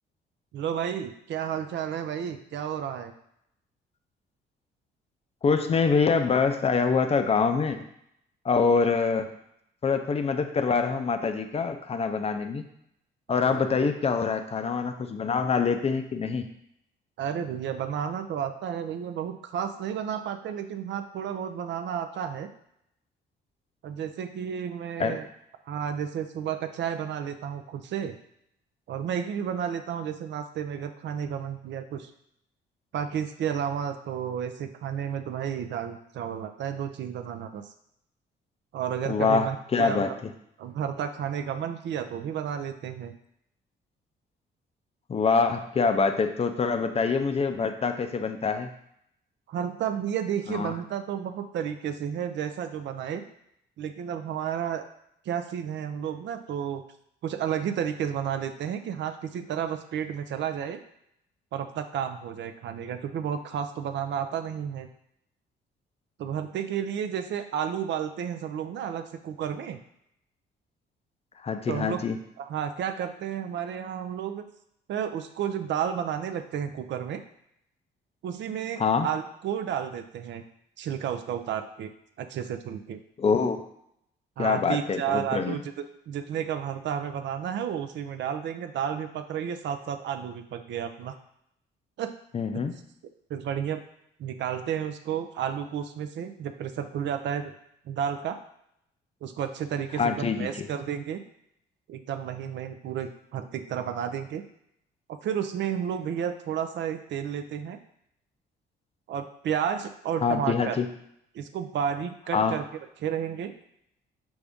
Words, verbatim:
Hello भाई, क्या हाल चाल है भाई? क्या हो रहा है? कुछ नहीं भैया, बस आया हुआ था गांव में। और अ, थोड़ा थोड़ी मदद करवा रहा हूँ माता जी का खाना बनाने में। और आप बताइए क्या हो रहा है, खाना वाना कुछ बना बना लेते हैं कि नहीं? अरे भैया, बनाना तो आता है भैया। बहुत खास नहीं बना पाते, लेकिन हाँ, थोड़ा बहुत बनाना आता है। और जैसे कि अ, मैं, हाँ, जैसे सुबह का चाय बना लेता हूँ खुद से। और मैगी भी बना लेता हूँ, जैसे नाश्ते में अगर खाने का मन किया कुछ। बाकी इसके अलावा तो ऐसे खाने में तो भाई दाल चावल आता है, दो चीज बनाना बस। और अगर कभी वाह मन क्या किया बात है। भरता खाने का मन किया तो भी बना लेते हैं। वाह क्या बात है, तो थोड़ा बताइए मुझे भरता कैसे बनता है। भरता भैया देखिए, हाँ। बनता तो बहुत तरीके से है, जैसा जो बनाए। लेकिन अब हमारा क्या सीन है, हम लोग ना तो कुछ अलग ही तरीके से बना लेते हैं कि हाँ, किसी तरह बस पेट में चला जाए और अपना काम हो जाए खाने का, क्योंकि बहुत खास तो बनाना आता नहीं है। तो भरते के लिए जैसे आलू उबालते हैं सब लोग ना अलग से कुकर में। हाँ जी तो हम हाँ लोग, जी। हाँ, क्या करते हैं हमारे यहाँ हम लोग, अ, उसको जब दाल बनाने लगते हैं कुकर में, उसी में हाँ। आलू को डाल देते हैं, छिलका उसका उतार के, अच्छे से धुल के। ओह क्या हाँ, तीन बात है, चार बहुत आलू बढ़िया। जित, जितने का भरता हमें बनाना है वो उसी में डाल देंगे। दाल भी पक रही है, साथ साथ आलू भी पक गया अपना। हम्म हम्म। फिर बढ़िया निकालते हैं उसको, आलू को उसमें से, जब प्रेशर खुल जाता है दाल का, उसको अच्छे तरीके से हाँ एकदम जी जी मैश जी। कर देंगे। एकदम महीन महीन पूरे भरते की तरह बना देंगे। और फिर उसमें हम लोग भैया थोड़ा सा एक तेल लेते हैं, और प्याज और हाँ जी हाँ टमाटर, जी। इसको बारीक कट हाँ। करके रखे रहेंगे।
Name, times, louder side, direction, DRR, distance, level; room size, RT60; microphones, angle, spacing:
voice 1, 0.5-3.1 13.3-13.8 17.2-22.5 23.8-25.3 25.7-28.2 28.9-32.1 32.9-37.7 38.7-40.1 40.6-43.1 49.5-53.2 53.8-54.8 55.3-56.8 57.2-60.8 61.5-64.9 66.2-69.8 71.7-72.0 72.4-74.5 74.9-77.2 78.2-80.4 80.8-81.9 82.2-83.0 84.4-85.6 86.1-91.2 92.0-92.1 93.3-93.8 94.2-97.5 97.9-98.4 99.2-101.2 101.9-104.4 105.1-107.8 109.1-110.8 111.3-112.6 113.0-113.5, right 8 dB, 65° right, 8 dB, 0.4 m, -32 dB
voice 2, 5.4-7.8 8.4-9.3 9.8-12.6 13.3-16.5 25.0-25.2 39.1-40.1 45.1-48.7 50.5-50.7 71.4-72.2 78.8-79.1 83.2-83.6 84.4-85.6 92.3-92.7 100.0-100.7 110.2-110.9 112.3-112.6, left 5 dB, 30° left, 7 dB, 0.4 m, -25 dB
4.7 x 2.6 x 3.5 m, 0.74 s
cardioid pair, 90°, 20 cm